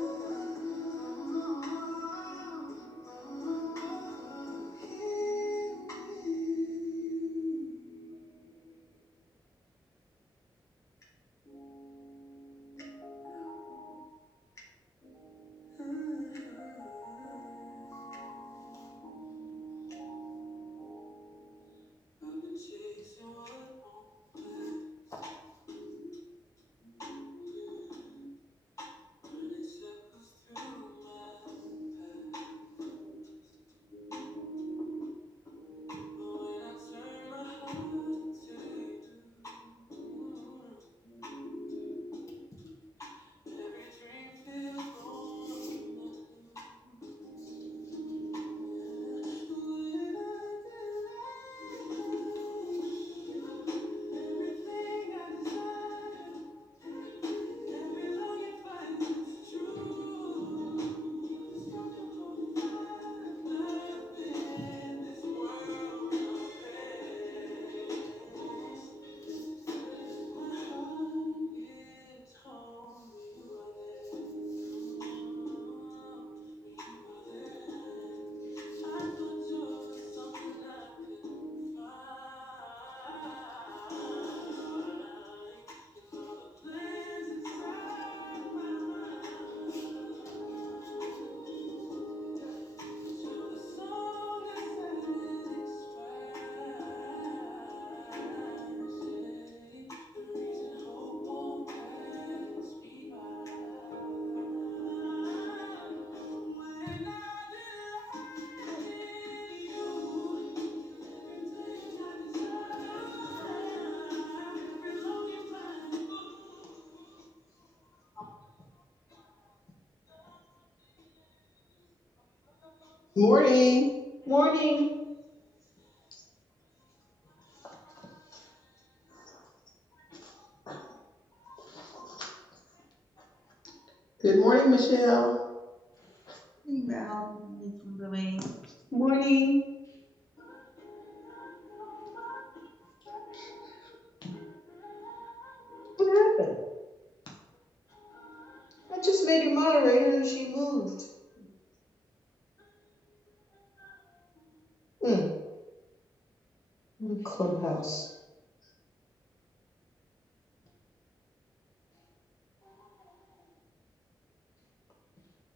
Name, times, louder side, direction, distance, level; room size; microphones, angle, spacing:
voice 1, 0.0-8.4 11.5-14.0 15.0-21.8 22.2-24.0 24.3-24.8 25.1-25.3 25.7-26.1 27.0-28.3 28.8-28.9 29.2-30.2 30.5-33.2 33.9-35.1 35.5-39.2 39.4-39.5 39.9-40.7 41.1-42.7 43.0-43.1 43.5-46.1 46.4-56.4 56.8-85.6 86.1-117.0 118.2-118.3 124.3-124.9 127.6-128.4 138.9-139.6 140.4-142.4 143.1-144.0 144.3-146.6 148.0-151.1 153.8-153.9 155.0-155.3 157.0-158.1 162.6-162.8, left 1 dB, 40° left, 2.0 m, -36 dB
voice 2, 123.2-123.9 130.7-130.8 131.7-132.3 134.2-135.3 136.3-136.4 143.3-143.7, left 2 dB, 60° left, 1.4 m, -23 dB
voice 3, 136.6-138.7, equal, 5° left, 1.1 m, -36 dB
9.3 x 4.4 x 3.4 m
wide cardioid pair, 100°, 8 cm